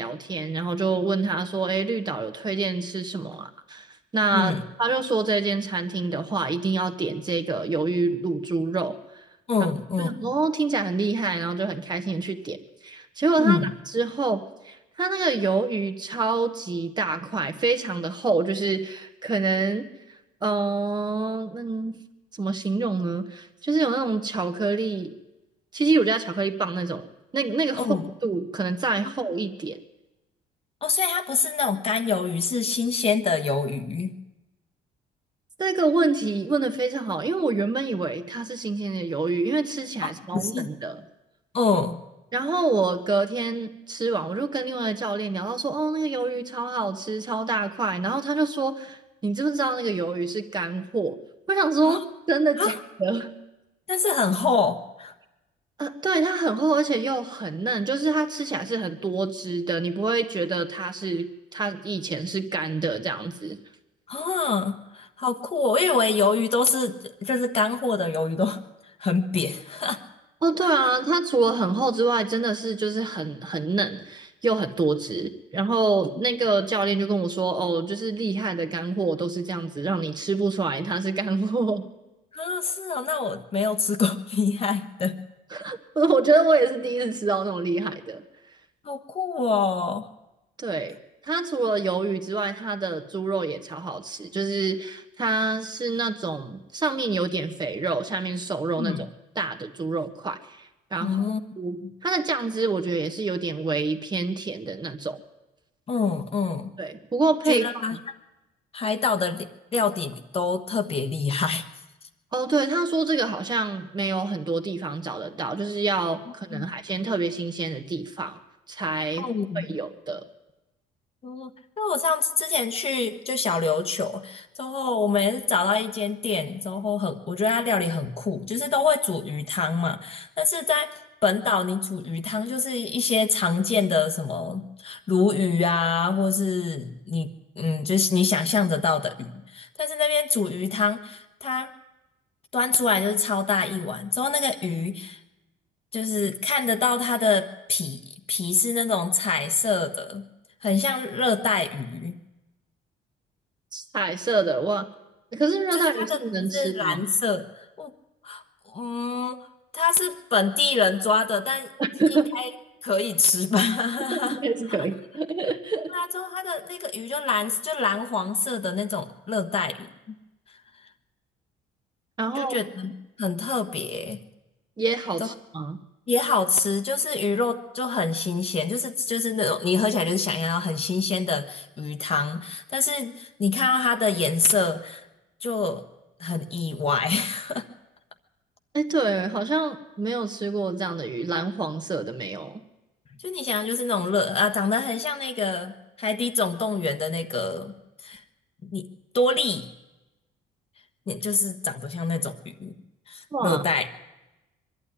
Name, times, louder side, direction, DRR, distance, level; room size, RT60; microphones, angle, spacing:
voice 1, 0.0-3.9 4.1-9.2 9.6-9.7 10.0-13.6 13.9-22.0 22.4-25.1 25.7-27.1 27.3-28.0 28.2-29.8 35.6-41.0 42.3-51.2 51.5-52.0 52.3-53.3 55.8-61.3 61.5-63.6 70.4-81.8 85.5-88.2 90.6-90.9 91.2-99.1 99.3-101.8 102.0-105.2 106.8-107.7 112.3-118.4 118.7-119.2 119.5-120.3 153.7-154.9 155.3-157.0 161.8-162.4 164.1-165.9 172.2-172.6 174.8-175.8 188.7-192.6 203.3-203.6, right 3 dB, 25° right, 8 dB, 1.4 m, -26 dB
voice 2, 9.5-10.3 13.4-13.7 27.8-28.1 30.8-34.2 40.0-40.7 41.5-42.0 51.8-52.0 52.6-52.8 53.9-55.1 64.1-66.9 67.2-68.6 69.0-70.0 70.6-70.7 82.3-85.2 88.8-90.1 98.8-99.0 101.0-101.4 101.8-101.9 105.9-106.7 107.5-108.0 108.7-111.6 116.5-116.7 119.2-119.8 121.2-121.5 121.8-130.9 131.2-137.3 137.6-141.7 142.5-145.2 145.9-148.0 148.3-150.2 150.6-152.1 155.7-156.2 156.5-157.9 158.2-158.4 158.7-159.4 159.7-161.7 162.1-162.5 162.8-164.4 165.9-169.8 172.3-172.9 173.2-174.2 175.2-175.3 176.1-185.0 185.4-185.8 186.2-187.6 193.2-197.7 198.0-198.2 198.6-198.8 199.1-199.7 201.1-202.7 203.1-203.9, left 4 dB, 35° left, 6 dB, 1.3 m, -25 dB
22.0 x 12.0 x 9.9 m, 1.0 s
cardioid pair, 110°, 17 cm